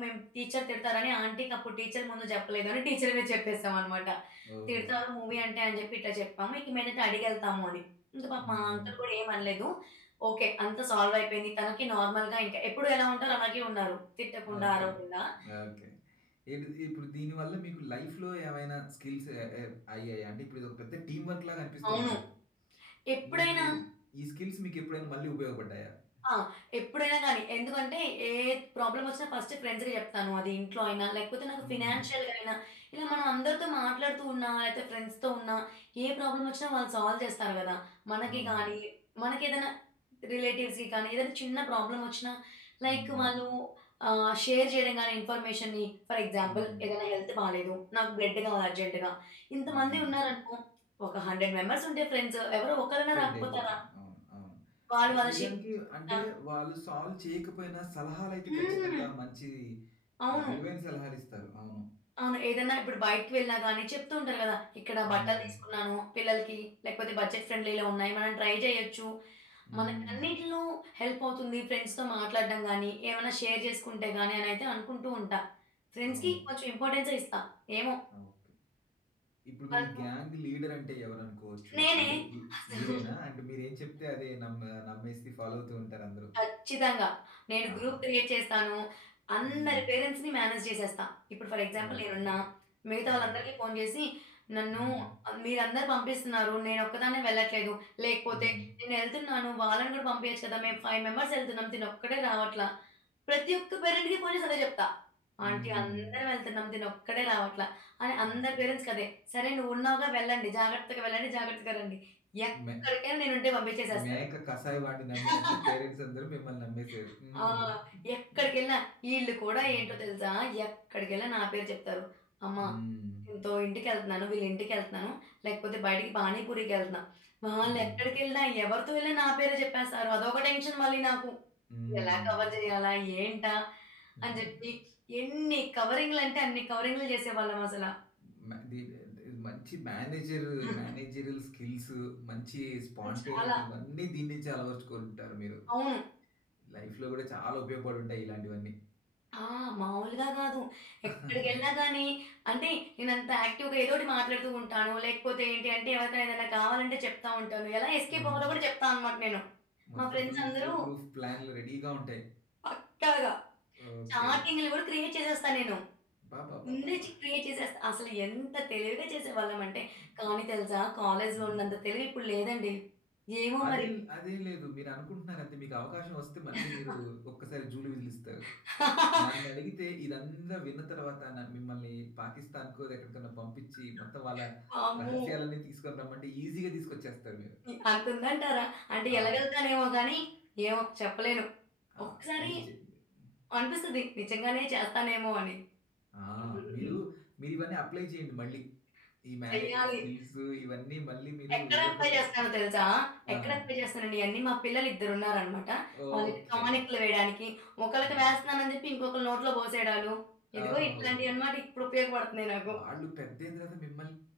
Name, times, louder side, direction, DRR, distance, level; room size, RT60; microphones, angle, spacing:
voice 1, 0.0-7.8 8.1-15.5 21.8-22.2 22.8-23.8 26.2-38.9 39.2-39.7 40.2-43.7 44.0-50.6 51.0-53.8 54.9-55.5 56.1-56.2 58.5-59.1 60.2-60.6 62.2-75.5 75.9-78.0 79.7-80.0 81.7-82.2 82.5-83.0 86.3-92.5 92.8-102.7 103.3-105.0 105.4-112.6 112.8-114.2 115.1-115.7 117.3-117.8 118.0-122.0 122.4-122.7 123.3-127.0 127.4-131.4 131.9-134.7 135.1-137.9 140.6-140.7 143.2-143.6 145.7-146.0 149.3-159.4 160.0-160.9 162.6-163.4 163.7-165.8 166.7-172.8 173.3-173.9 176.5-176.8 178.4-179.5 184.4-184.5 184.7-185.3 187.7-190.3 190.6-191.5 192.0-192.6 193.5-195.6 196.5-196.9 199.5-200.0 201.5-210.2 210.5-212.8, left 2 dB, 35° left, -4 dB, 0.8 m, -33 dB
voice 2, 4.5-4.9 8.4-8.9 14.4-14.9 15.4-16.2 16.5-22.2 23.2-23.8 24.1-25.9 31.6-32.0 38.2-38.6 42.8-43.4 46.4-46.9 49.7-50.2 53.1-54.6 55.1-59.8 60.3-61.9 65.0-65.5 69.7-70.3 76.0-76.4 78.1-78.3 79.4-86.3 87.6-88.0 89.4-89.8 91.7-92.3 93.0-93.4 94.7-95.1 98.3-98.7 105.4-106.1 108.2-108.4 112.5-112.8 113.9-117.8 118.3-118.4 119.6-119.9 122.6-123.3 127.6-128.1 131.7-132.5 134.2-134.6 138.2-145.6 146.6-148.7 150.3-150.4 151.0-151.6 158.1-158.5 159.9-162.3 163.8-164.4 166.2-167.1 170.0-170.1 171.3-171.6 173.6-178.4 179.1-187.5 189.1-189.4 191.9-192.9 193.2-193.3 196.1-198.6 199.2-202.2 203.3-203.7 205.9-206.8 208.0-208.2 210.5-211.3 212.7-214.1, left 1 dB, 65° left, -1 dB, 1.1 m, -42 dB
4.5 x 2.4 x 2.5 m, 0.40 s
wide cardioid pair, 115°, 16 cm